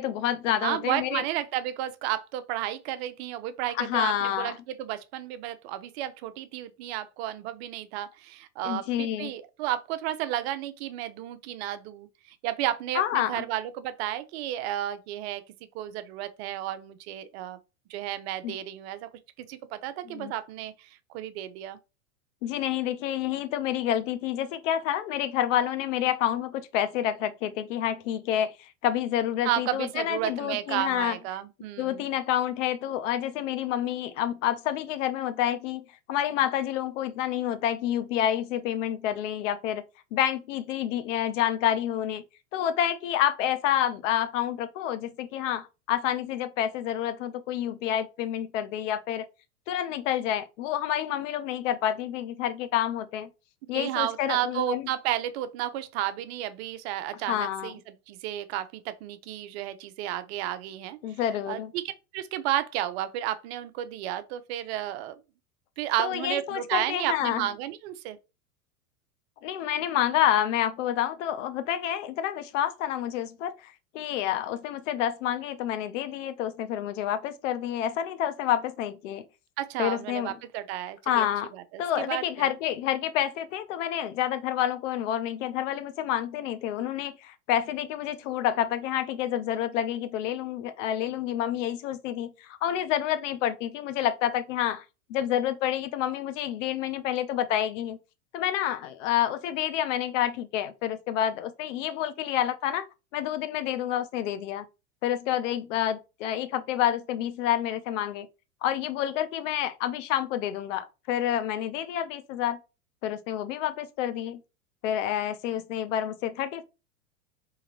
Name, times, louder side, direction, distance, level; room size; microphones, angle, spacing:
voice 1, 0.0-1.2 3.7-4.5 8.6-9.3 12.9-13.4 18.4-18.6 20.0-20.3 22.4-31.2 31.8-35.8 36.1-39.8 40.1-42.2 42.5-49.2 49.7-53.3 53.7-54.9 57.3-57.7 61.0-61.7 66.0-67.5 69.4-79.2 79.8-80.3 81.1-81.5 81.8-94.8 95.1-98.0 98.3-102.9 103.1-104.6 105.0-108.3 108.6-112.6 113.0-114.4 114.8-116.6, left 11 dB, 60° left, 0.7 m, -28 dB
voice 2, 0.6-15.4 15.7-17.6 17.9-19.1 19.4-21.8 29.4-32.0 53.7-57.8 58.1-61.0 61.5-65.1 65.8-68.2 79.6-81.3 81.5-82.5, right 12 dB, 45° right, 0.5 m, -32 dB
3.7 x 3.1 x 2.9 m
hypercardioid pair, 95°, 43 cm